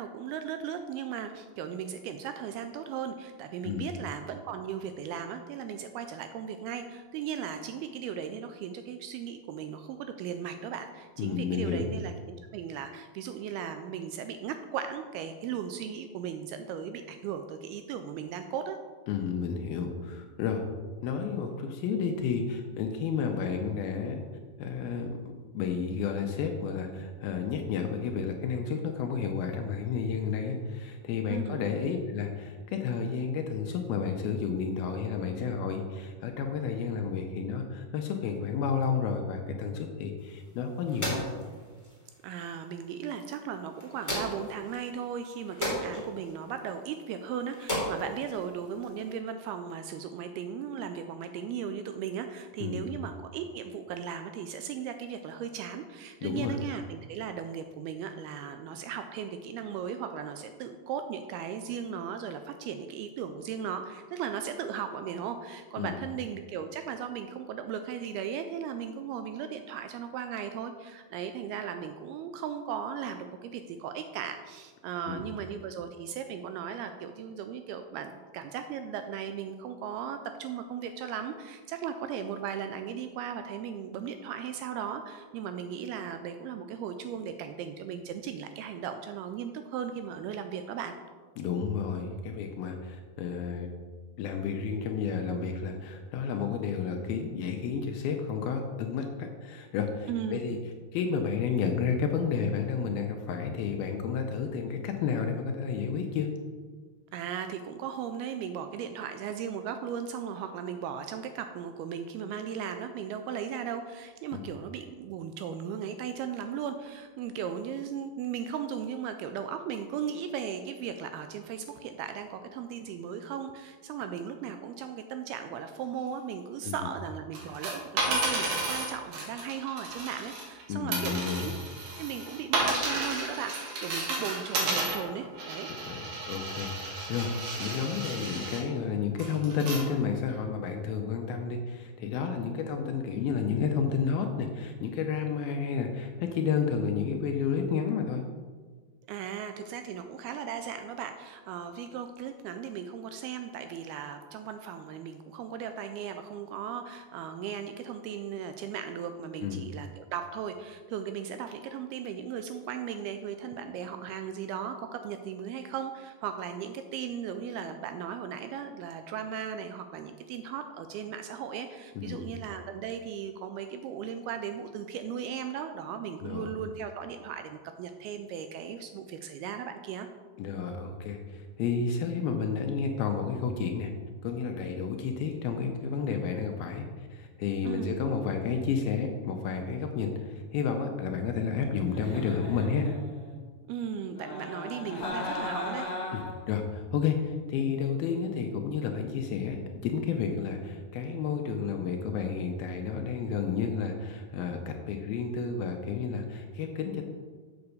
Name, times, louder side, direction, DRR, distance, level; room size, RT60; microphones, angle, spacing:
voice 1, 0.0-18.8 31.3-31.6 42.2-90.9 100.1-100.6 107.1-131.5 132.0-135.7 149.1-180.1 187.6-188.0 193.7-195.9, right 8 dB, 80° right, 8 dB, 2.3 m, -37 dB
voice 2, 3.6-4.0 11.2-12.0 19.1-20.6 21.0-24.2 24.6-25.1 25.5-41.2 52.6-52.9 56.2-56.6 65.8-65.9 75.1-75.3 91.4-93.7 94.2-100.6 100.9-106.3 114.3-114.4 126.6-126.9 130.7-131.6 135.7-137.3 137.6-148.2 159.4-159.7 172.0-172.3 176.2-176.5 180.4-183.9 184.2-192.9 196.1-207.0, left 6 dB, 80° left, 4 dB, 2.4 m, -31 dB
sound 1, 40.2-49.2, equal, 5° left, 2.1 m, -38 dB
sound 2, 127.3-130.6 130.9-138.6 139.2-139.8 140.4-140.5, right 2 dB, 65° right, 3.5 m, -33 dB
Giggle, 191.9-193.4 194.1-196.5, left 1 dB, 40° left, 1.9 m, -36 dB
6.9 x 6.8 x 6.5 m, 1.5 s
omnidirectional pair, 4.8 m